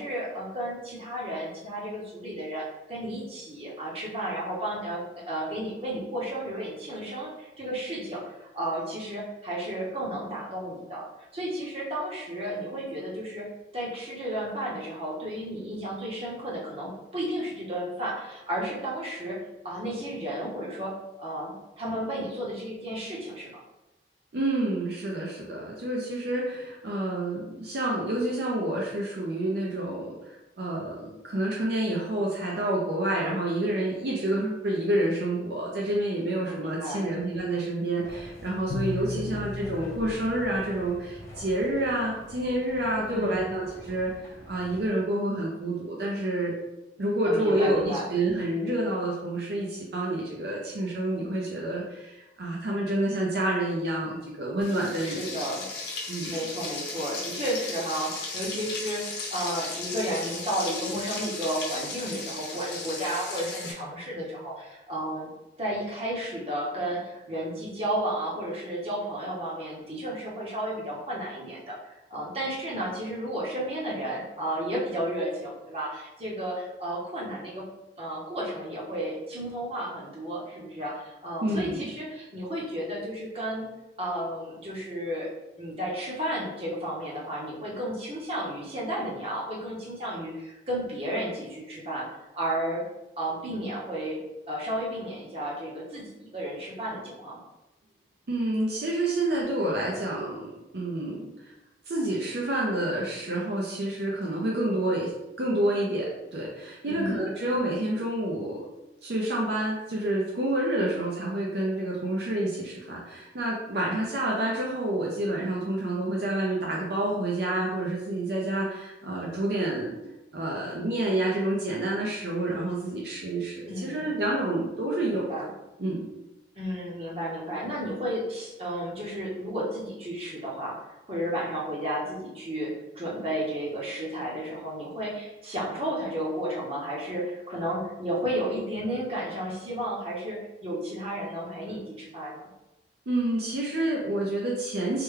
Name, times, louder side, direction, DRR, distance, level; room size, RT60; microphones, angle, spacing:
voice 1, 0.0-11.0 11.3-13.5 13.7-19.4 19.6-23.6 36.5-37.1 39.0-39.5 43.1-43.5 47.3-48.1 55.0-55.7 56.3-65.3 65.6-77.7 78.0-83.7 84.0-85.3 85.6-92.8 93.2-94.2 94.5-97.5 106.9-107.3 123.6-124.1 125.1-125.5 126.5-142.4, right 1 dB, 35° right, -5 dB, 0.8 m, -33 dB
voice 2, 24.3-46.5 47.0-55.2 56.1-56.4 81.4-81.9 98.3-101.5 101.9-105.1 105.4-108.6 109.0-119.9 120.3-125.3 125.8-126.1 143.1-145.0, right 1 dB, 60° right, -3 dB, 0.5 m, -28 dB
sound 1, 38.0-44.9, left 1 dB, 15° left, 0.5 m, -47 dB
Bowed string instrument, 38.7-41.5, left 3 dB, 85° left, 0.3 m, -36 dB
Frying (food), 54.6-63.7, left 3 dB, 65° left, 0.8 m, -36 dB
3.3 x 2.2 x 3.2 m, 0.99 s
head